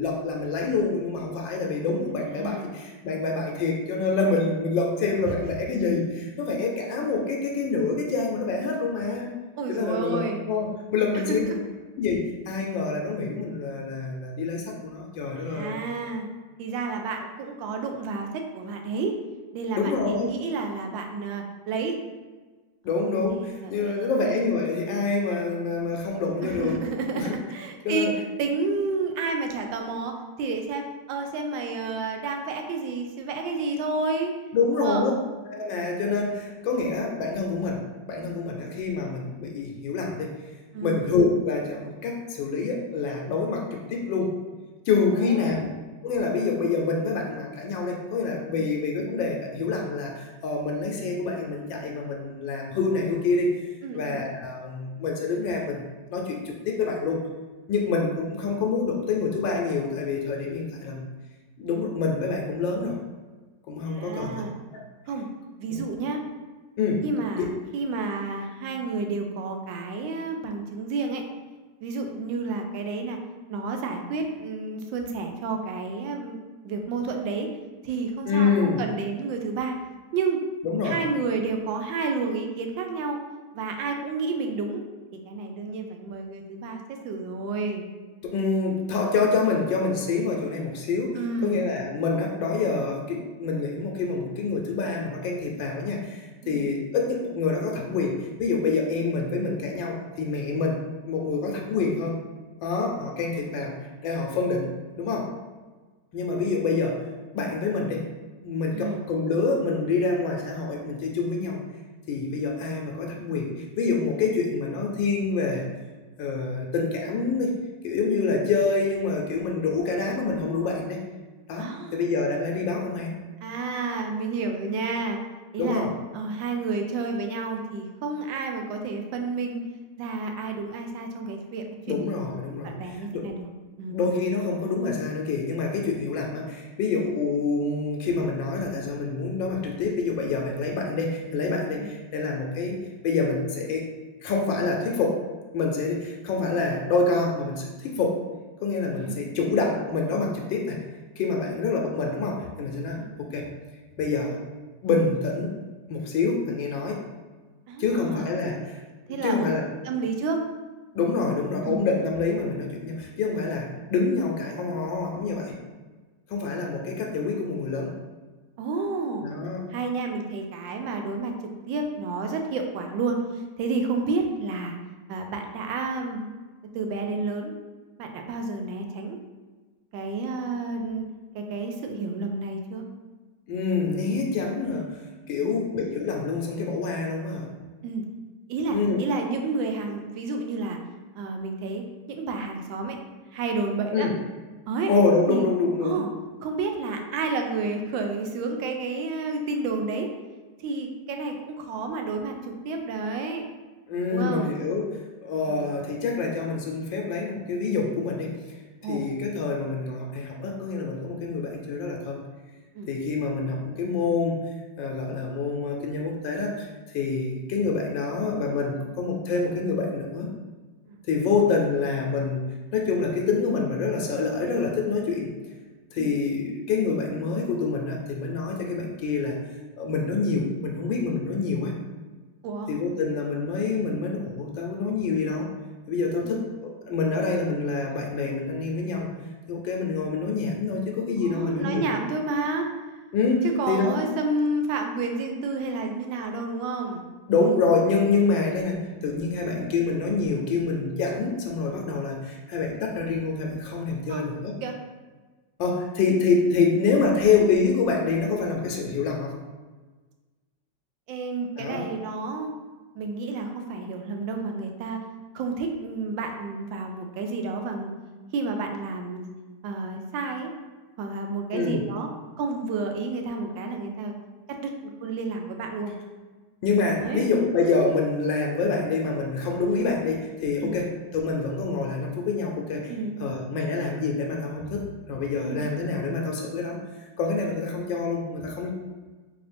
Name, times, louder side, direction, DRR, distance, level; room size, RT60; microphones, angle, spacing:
voice 1, 0.0-9.3 9.7-11.5 12.0-15.7 19.7-20.3 22.8-26.8 27.1-27.4 27.8-28.1 34.5-35.1 35.5-40.3 40.8-44.3 44.9-45.6 46.0-53.5 53.9-57.2 57.7-61.1 61.6-63.0 63.7-64.4 64.7-64.8 65.7-65.8 66.8-67.0 78.3-78.8 80.6-81.0 88.2-100.8 101.1-102.1 102.6-103.7 104.0-104.7 105.0-105.3 106.1-107.0 107.3-108.1 108.4-111.6 112.1-115.6 116.2-117.5 117.8-121.0 121.5-123.1 125.6-125.9 131.9-133.3 133.9-142.8 143.0-143.8 144.2-145.2 145.5-148.2 148.6-150.8 151.2-153.5 154.0-154.4 154.8-155.5 155.9-157.0 157.8-158.8 159.2-159.6 160.9-165.6 166.3-168.0 169.2-169.6 183.5-185.0 185.3-187.5 188.7-189.0 193.9-194.1 194.9-196.0 203.9-208.3 208.9-212.2 212.9-214.4 214.8-216.7 216.9-220.3 221.1-222.4 222.7-225.3 225.9-229.4 229.8-231.7 232.7-235.5 235.9-239.1 239.5-241.9 243.1-244.0 247.3-254.5 255.6-259.3 261.6-261.8 271.5-271.8 276.6-282.9 283.2-286.8 287.2-288.7, left 4 dB, 90° left, 1 dB, 1.3 m, -26 dB
voice 2, 2.3-2.7 9.6-10.4 11.1-11.6 15.4-16.3 16.6-19.2 19.5-22.0 23.3-24.4 26.4-34.3 34.7-35.2 40.7-41.1 45.1-45.7 48.6-48.7 53.8-54.2 63.9-64.5 65.1-65.3 65.6-66.2 67.0-71.2 71.8-73.2 73.5-76.4 76.6-77.5 77.8-79.8 80.1-80.4 80.8-83.2 83.5-84.8 85.3-87.9 91.2-91.6 96.4-96.7 108.7-109.0 118.3-118.4 121.6-122.0 123.4-125.2 125.5-125.9 126.1-129.6 130.0-131.6 132.6-133.5 133.8-134.0 141.8-142.0 148.9-149.1 153.0-153.1 157.7-158.3 159.1-159.4 159.8-160.4 161.6-161.8 168.6-169.3 169.7-171.3 171.7-174.8 175.1-176.3 176.7-177.5 178.0-179.2 179.9-181.1 181.3-182.8 185.4-185.6 187.8-188.0 188.5-190.8 191.2-191.8 192.1-193.0 193.3-194.1 194.7-194.9 195.3-195.5 195.8-196.1 196.4-200.1 200.6-203.4 204.1-204.5 205.5-205.7 208.8-209.1 212.7-212.9 220.9-221.0 226.0-226.1 232.4-232.7 236.2-236.4 241.2-242.7 243.4-247.1 249.3-249.4 254.1-254.2 254.6-254.7 261.1-262.5 262.9-265.0 265.3-267.9 268.3-269.3 269.6-270.5 271.0-272.1 272.4-274.1 274.6-274.7 275.0-276.0 276.9-277.2 280.6-280.8 282.9-283.5 285.3-285.7, right 3 dB, 90° right, 3 dB, 1.3 m, -30 dB
3.9 x 2.6 x 3.3 m, 1.3 s
omnidirectional pair, 2.0 m